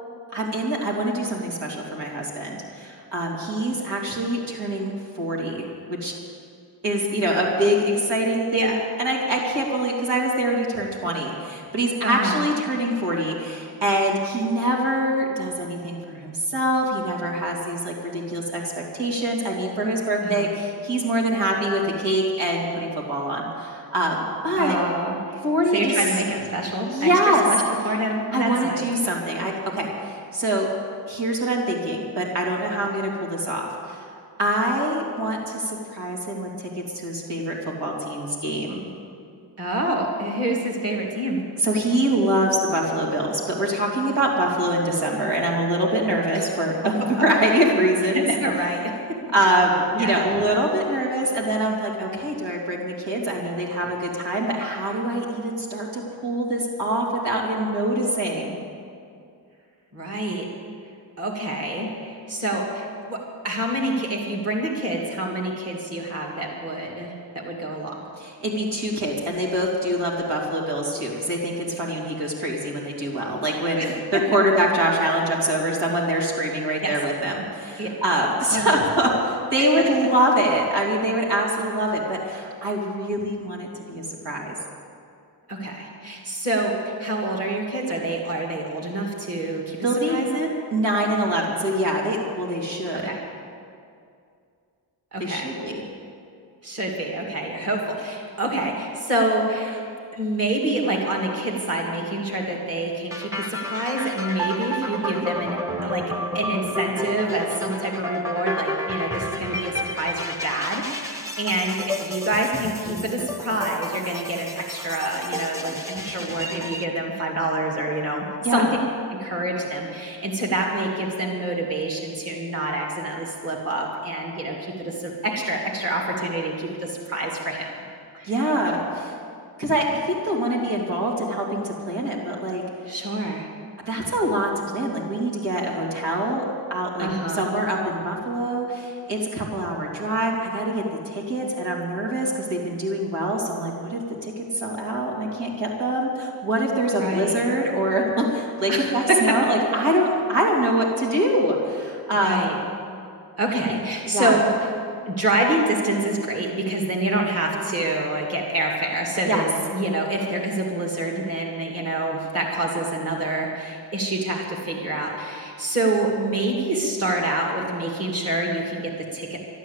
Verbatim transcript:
I'm in the I wanna do something special for my husband. Um, he's actually turning forty, which is, you know, a big exciting thing, and I I can't believe 'cause I was there when he turned twenty, but he's Uh-huh. actually turning forty, and he never does anything for himself, he never has these, like, ridiculous expectations. I mean, for his birthday, Uh-huh. he's more than happy with the cake and putting football on. Um, but Oh, forty so you're trying to make is it special, extra Yes! special for him? I That's wanna do nice. something. I okay, so here's what I'm thinking, but I don't know how I'm gonna pull this off. I want to surprise him with tickets to his favorite football team's game. Oh, who's his favorite team? So he loves the Buffalo Bills, but we're talking about Buffalo in December, and I'm a little bit nervous for a variety of reasons. Right. Um, you Yeah. know, a little bit nervous, and then I'm like, "Okay, do I bring the kids? I know they'd have a good time, but how do I even start to pull this off without him noticing?" Right. Okay. So, wha how many ki if you bring the kids, how many kids do you have that would that would go along? It'd be two kids, and they both do love the Buffalo Bills too, 'cause they think it's funny when he goes crazy when they do well, like, when their quarterback, Josh Allen, jumps over someone, they're screaming right there Yes. with them. Yeah. Um, Uh-huh. so they would love it. I mean, they would absolutely love it, but I really want it to be a surprise. Okay. So, how old are your kids? Are they are they old enough to keep a They'll surprise be in? nine and eleven, so yeah, they well, they should. Okay. They should Okay. be. Should be, okay, you're hopeful. Okay, so maybe, like, on the kids' side, making sure that they can keep the surprise, and maybe if you give them an like, an incentive as some type of reward, like, you know, "This is gonna be a surprise for dad, and if you guys can keep it a surprise, you're gonna get an extra, you know, like, an extra reward." Maybe you give them five dollars or, you know, something Yeah. to encourage them, and so that way it gives them motivation to not accidentally slip up and, you know, keep it a sur extra extra opportunity to keep it a surprise for him. Yeah. 'Cause I I think they'll wanna be involved in helping to plan it, but, like, Sure. that's a lot to plan, like, we need to get a hotel out, like, Uh-huh. somewhere up in Buffalo. It's a couple-hour drive, I gotta get the tickets, and I'm nervous 'cause they've been doing well, so I'm like, "What if the tickets sell out and I can't get them? What if there's a Right. blizzard or lake effect snow?" Like, I don't I don't know what to do. Um, Right. Okay, so yeah. driving distance is great because then you don't have to get airfare, so Yes. then, you know, if there is a blizzard, then, you know, that causes another issue to have to figure out. So maybe start out with making sure you can get the ticket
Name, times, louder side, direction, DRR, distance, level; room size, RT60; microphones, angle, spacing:
voice 1, 0.3-6.1 6.8-8.7 9.0-18.6 18.9-24.8 25.4-26.0 26.9-27.4 28.3-30.7 31.1-34.0 34.4-36.7 36.9-38.8 41.6-48.3 49.3-58.6 68.2-84.5 89.8-90.2 90.7-93.1 95.2-95.8 105.0-105.2 118.4-118.7 128.2-129.1 129.6-132.6 133.9-136.4 136.7-137.1 137.3-152.5 153.5-153.7 154.0-154.3 159.2-159.5, right 1 dB, 85° right, -2 dB, 3.0 m, -24 dB
voice 2, 8.3-8.8 12.0-12.4 20.2-20.5 24.6-25.4 25.7-27.1 27.5-27.6 27.8-28.9 39.6-41.4 46.3-46.5 48.1-49.2 49.9-50.2 59.9-60.5 61.2-63.2 63.4-68.0 73.8-74.2 76.8-76.9 77.8-77.9 78.5-78.7 79.8-79.9 85.5-90.5 92.9-93.2 95.1-95.5 96.6-99.8 100.1-105.6 105.8-106.0 106.3-118.3 118.5-118.7 119.1-127.7 128.1-128.3 132.9-133.5 137.0-137.4 147.0-147.4 148.7-149.4 152.2-152.6 153.4-154.7 155.1-169.4, right 1 dB, 35° right, -1 dB, 2.2 m, -26 dB
sound 1, 103.1-116.8, equal, 5° right, 0.8 m, -31 dB
12.5 x 12.5 x 8.2 m, 2.3 s
wide cardioid pair, 125°, 41 cm